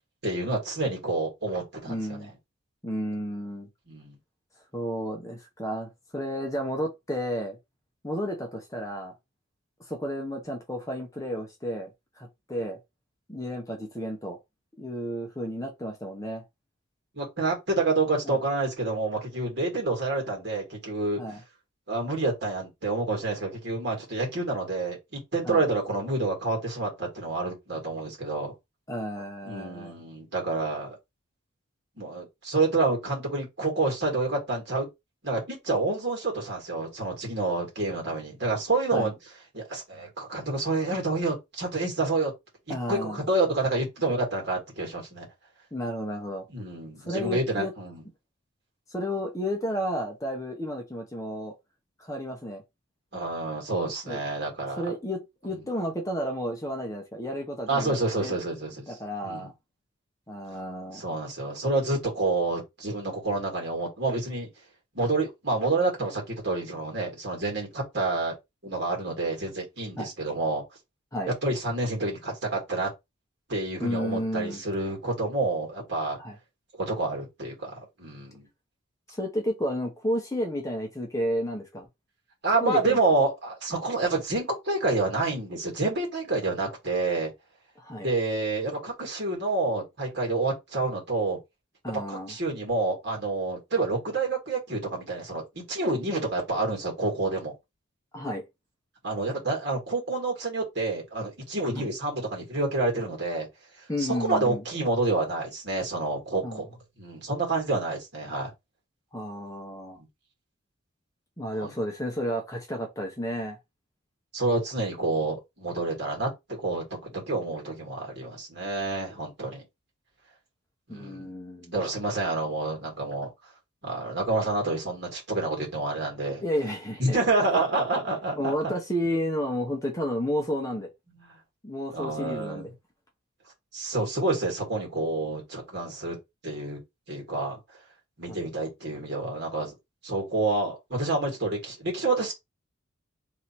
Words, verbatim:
ていうのは常にこう思ってたんですよね。うーん。うん、そうですか。それ、じゃあ戻って、戻れたとしたら、そこでもちゃんとこうファインプレーをして、勝って、に連覇実現という風になってましたもんね。まあ、なってたかどうかはちょっとわからないですけども、まあ結局れいてんで抑えられたんで、結局、はい、あ無理やったんやって思うかもしれないですけど、結局まあちょっと野球なので、いってん取られたらこのムードが変わってしまったっていうのはあるんだと思うんですけど、はい、うんだから、もう、それとは監督にここをしたいとかよかったんちゃうだからピッチャーを温存しようとしたんですよ。その次のゲームのために。だからそういうのも、はい、いや、監督それやめた方がいいよ。ちゃんとエース出そうよ。一個一個勝とうよとかなんか言っててもよかったのかって気がしますね。なるほど、なるほど。うん。自分が言ってない。うん。それを言えたら、だいぶ今の気持ちも変わりますね。ああ、そうですね。だから。それ言、言っても負けたならもうしょうがないじゃないですか。やれることはあ、そうそうそうそうそうそうそう。だから、うん、あそうなんですよ。それはずっとこう、自分の心の中に思って、まあ別に、戻り、まあ戻れなくてもさっき言った通り、そのね、その前年に勝ったのがあるので全然いいんですけども、はいはい、やっぱりさんねん生の時に勝ちたかったなっていうふうに思ったりすることも、やっぱ、ちょこちょこあるっていうか、うん。それって結構あの、甲子園みたいな位置づけなんですか？あ、まあでも、そこ、やっぱ全国大会ではないんですよ。全米大会ではなくて、はい、で、やっぱ各州の大会で終わっちゃうのと、やっぱ各州にも、あの、例えば六大学野球とかみたいな、その一部、二部とかやっぱあるんですよ、高校でも。はい。あの、やっぱだ、あの、高校の大きさによって、あの、一部、二部、三部とかに振り分けられてるので、うん、そこまで大きいものではないですね、その、高校、うん、そんな感じではないですね、はい。ああ。まあでもそうですね、それは勝ちたかったですね。それは常にこう、戻れたらなって、こう、時々思う時もありますね、本当に。うん。だからすいません、あの、もう、なんかもう、あの、中村さんの後にそんなちっぽけなこと言ってもあれなんで。いやいやいやもう私のはもう本当にただの妄想なんで。妄想シリーズなんで。そう、すごいですね、そこにこう、着眼するっていう、っていうか、見てみたいっていう意味では、なんか、そこは、私はあんまりちょっと歴史、歴史は私、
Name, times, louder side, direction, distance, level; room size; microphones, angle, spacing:
voice 1, 0.2-2.3 3.9-4.2 17.1-21.2 21.9-28.5 29.4-31.0 32.0-34.9 35.2-39.2 39.5-42.3 42.7-45.3 46.5-48.0 53.1-54.8 55.5-55.6 57.7-58.9 59.2-59.5 60.9-64.5 64.9-68.3 68.6-70.6 71.4-72.9 73.5-76.2 76.8-78.5 82.4-87.3 88.0-91.4 91.9-97.5 99.0-103.5 104.0-106.7 107.0-108.5 110.0-110.1 111.6-111.7 114.3-119.6 120.9-121.3 121.7-123.3 123.8-126.4 127.0-128.7 131.1-131.4 131.9-132.7 133.7-136.2 136.4-136.8 137.1-137.6 138.2-139.7 140.0-142.3, right 3 dB, 55° right, 1.9 m, -28 dB
voice 2, 1.9-2.3 2.8-3.7 4.7-7.6 8.0-9.1 9.8-11.9 12.2-12.8 13.3-14.4 14.8-16.4 18.2-18.4 21.2-21.4 25.4-25.6 28.9-29.9 38.9-39.1 42.7-43.2 45.7-46.4 47.1-47.7 48.9-51.5 52.0-52.6 54.1-54.2 54.8-58.4 58.9-59.5 60.3-61.0 70.0-70.1 71.1-71.3 73.8-74.6 76.2-76.3 79.1-81.9 82.6-83.0 87.8-88.1 91.8-92.3 98.1-98.4 101.7-101.8 103.9-104.6 106.4-106.6 109.1-110.0 111.4-113.6 120.9-121.7 126.4-127.2 128.4-130.9 131.6-132.7 138.3-138.4, equal, 15° left, 0.9 m, -32 dB
3.2 x 2.8 x 4.3 m
head